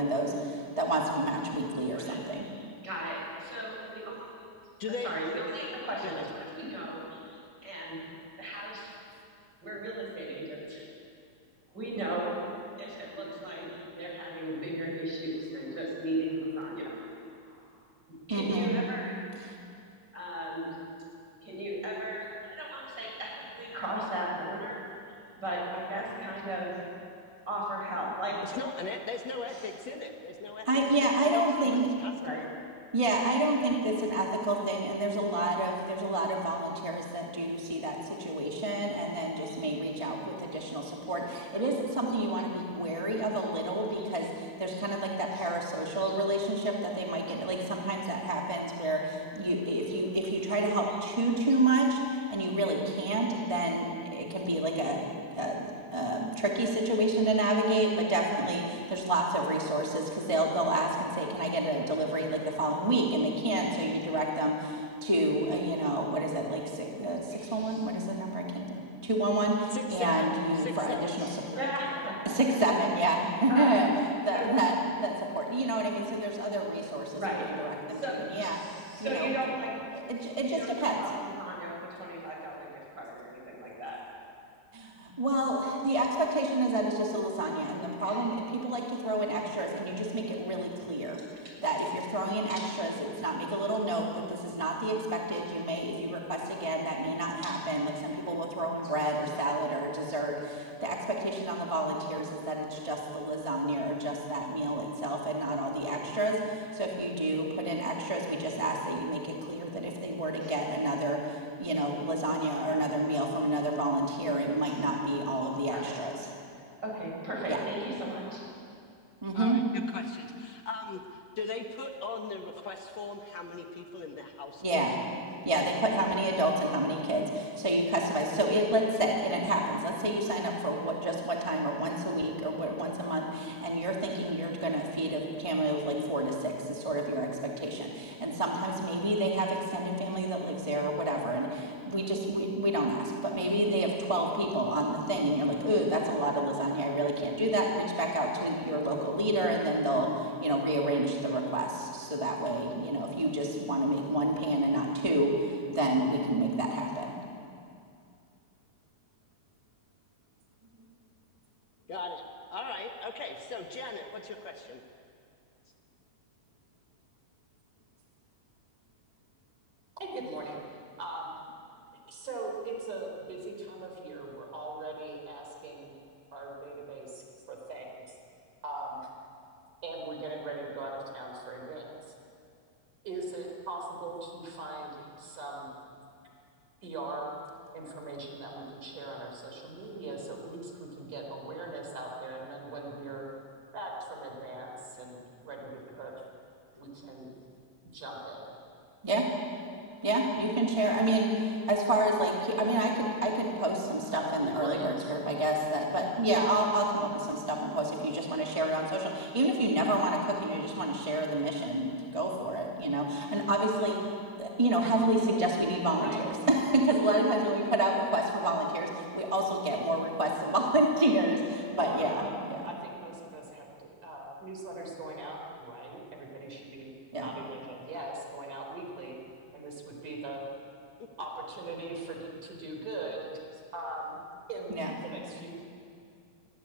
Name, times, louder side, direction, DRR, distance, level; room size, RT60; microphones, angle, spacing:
voice 1, 0.0-2.5 18.3-18.7 19.4-19.6 30.7-31.9 32.9-71.3 72.2-73.9 74.2-78.6 79.0-79.3 80.1-81.0 84.7-91.2 91.6-116.1 117.5-117.6 119.2-119.6 124.6-125.0 125.4-157.1 199.0-199.3 200.0-222.7 227.1-227.3 234.7-234.9, right 1 dB, 10° right, -1 dB, 2.5 m, -29 dB
voice 2, 1.9-4.3 4.9-8.0 8.4-8.9 9.6-10.9 11.7-12.3 12.8-17.1 17.4-17.6 18.3-19.1 20.1-20.8 21.4-24.8 25.1-26.9 27.5-28.3 29.5-29.7 32.1-32.4 39.4-39.6 44.0-44.1 44.7-44.8 45.3-45.4 45.9-46.1 48.8-48.9 62.4-62.6 67.3-67.8 71.2-72.9 73.5-73.7 74.3-74.4 75.3-75.4 77.1-77.5 77.9-79.7 80.4-84.0 88.0-88.3 91.1-91.2 92.5-92.7 97.4-97.5 105.9-106.1 110.4-110.6 114.6-114.9 115.7-115.9 116.2-118.4, right 1 dB, 30° right, -2 dB, 8.2 m, -37 dB
voice 3, 4.8-5.1 6.0-6.2 28.4-30.7 30.9-32.4 69.7-71.2 71.5-71.6 72.0-72.1 119.3-124.9 161.9-162.2 162.5-164.8, left 4 dB, 60° left, 3 dB, 2.5 m, -39 dB
voice 4, 170.0-171.4 172.1-175.9 176.3-178.1 178.6-179.1 179.8-181.9 183.0-185.7 186.0-186.1 186.8-187.4 187.7-193.3 193.7-196.1 196.8-197.4 197.9-198.5 204.1-205.2 215.9-216.3 221.8-226.9 227.2-229.2 229.5-230.4 231.2-234.2 234.5-234.8 235.0-235.6, right 2 dB, 70° right, 1 dB, 5.9 m, -40 dB
29.0 x 23.0 x 8.6 m, 2.4 s
omnidirectional pair, 3.8 m